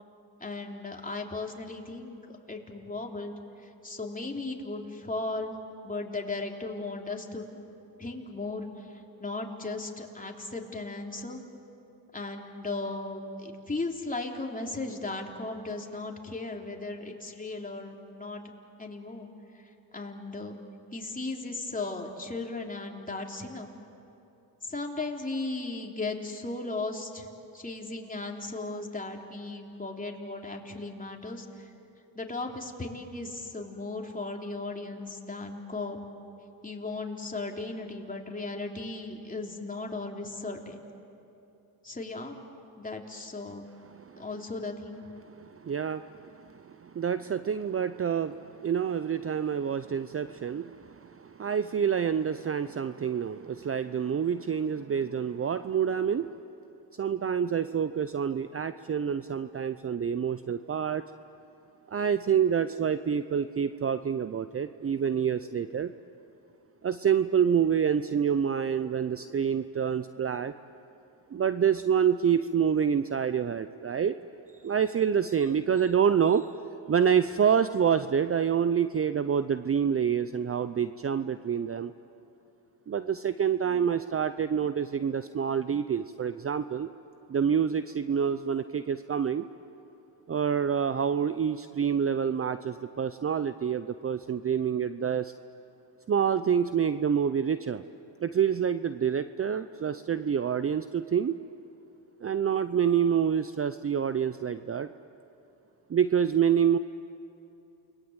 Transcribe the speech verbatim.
and I personally think it wobbled, so maybe it would fall. But the director wants us to think more, not just accept an answer. And uh, it feels like a message that cop does not care whether it's real or not anymore. And uh, he sees his uh, children, and that's enough. Sometimes we get so lost chasing answers that we forget what actually matters. The top spinning is more for the audience than cop. He wants certainty, but reality is not always certain. So yeah, that's uh, also the thing. Yeah, that's the thing, but uh, you know, every time I watched Inception, I feel I understand something now. It's like the movie changes based on what mood I'm in. Sometimes I focus on the action and sometimes on the emotional parts. I think that's why people keep talking about it even years later. A simple movie ends in your mind when the screen turns black, but this one keeps moving inside your head, right? I feel the same because I don't know. When I first watched it, I only cared about the dream layers and how they jump between them. But the second time, I started noticing the small details. For example, the music signals when a kick is coming, or uh, how each dream level matches the personality of the person dreaming it. Thus, small things make the movie richer. It feels like the director trusted the audience to think, and not many movies trust the audience like that because many mo-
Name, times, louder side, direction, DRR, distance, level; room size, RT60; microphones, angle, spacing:
voice 1, 0.4-2.2 2.5-3.3 3.6-5.6 5.8-7.5 8.0-11.4 12.1-18.4 18.8-19.3 19.5-19.6 19.9-20.6 20.9-23.7 24.6-27.3 27.5-31.7 32.2-36.0 36.6-40.8 41.8-42.4 42.8-43.7 44.2-45.0, left 3 dB, 15° left, 1 dB, 3.5 m, -36 dB
voice 2, 43.9-44.2 45.4-56.4 57.0-61.0 61.9-65.9 66.8-70.5 71.3-74.2 74.6-76.5 76.9-81.9 82.9-86.9 87.3-89.5 90.3-95.3 96.1-97.8 98.2-101.4 102.2-104.9 105.9-106.8, right 7 dB, 30° right, 12 dB, 0.7 m, -27 dB
29.0 x 21.5 x 8.1 m, 2.8 s
supercardioid pair, 70°, 46 cm